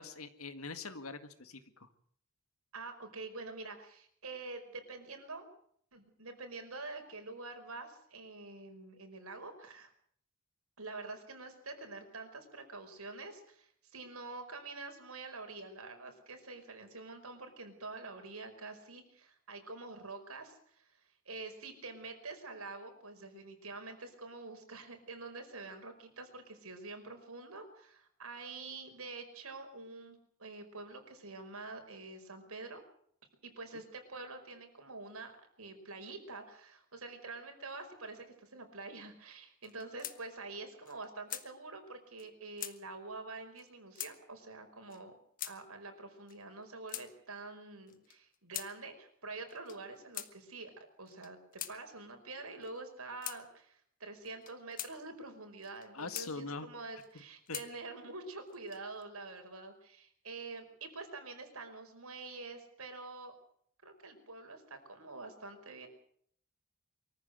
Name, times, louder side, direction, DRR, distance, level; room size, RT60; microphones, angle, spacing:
voice 1, 0.0-1.9 55.9-56.7 57.5-57.6, left 4 dB, 85° left, 10 dB, 2.0 m, -43 dB
voice 2, 2.7-5.5 5.9-9.9 10.8-20.9 21.2-32.8 33.4-35.3 35.6-45.2 45.4-63.3 63.8-65.9, right 3 dB, 85° right, 6 dB, 5.1 m, -46 dB
sound 1, 39.6-40.2 40.5-40.6 40.9-41.5 42.2-42.3 42.6-42.8 43.6-43.7 43.9-44.1 44.9-45.0 45.4-45.6 46.3-47.1 47.9-48.7 49.5-49.8 50.1-50.3 51.1-51.8 52.6-52.8 53.2-53.4 54.2-54.9 55.6-56.3 57.0-57.7 58.5-59.0, left 11 dB, 40° left, 1.3 m, -43 dB
23.5 x 14.5 x 7.9 m, 0.63 s
head